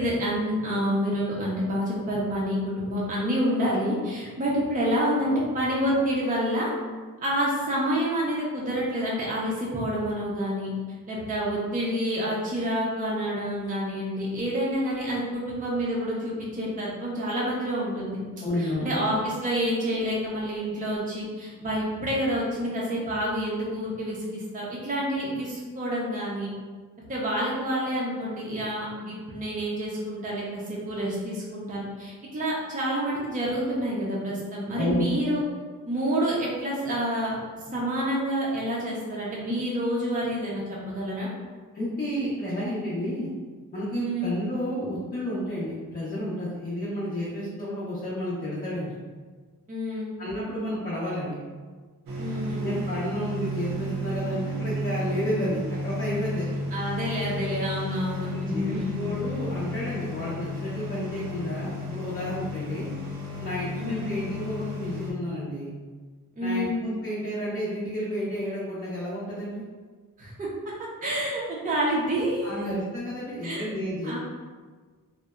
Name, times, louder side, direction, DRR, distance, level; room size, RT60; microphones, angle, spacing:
voice 1, 0.0-6.7 7.2-10.7 11.1-18.2 18.6-26.5 27.1-35.4 35.9-37.3 37.7-41.3 43.9-44.4 49.7-50.1 52.2-52.7 56.7-59.0 63.7-64.2 66.4-66.8 70.2-70.5 71.0-72.7 73.4-73.7 74.0-74.2, equal, 25° right, -5 dB, 0.5 m, -28 dB
voice 2, 18.4-18.9 34.8-35.1 41.7-43.3 43.7-49.0 50.2-51.3 52.6-56.4 58.3-62.9 63.4-65.7 66.4-69.6 72.4-74.2, equal, 30° left, -9 dB, 0.6 m, -31 dB
sound 1, 52.1-65.1, left 1 dB, 80° right, 0.5 m, -33 dB
2.7 x 2.1 x 2.3 m, 1.4 s
wide cardioid pair, 80°, 34 cm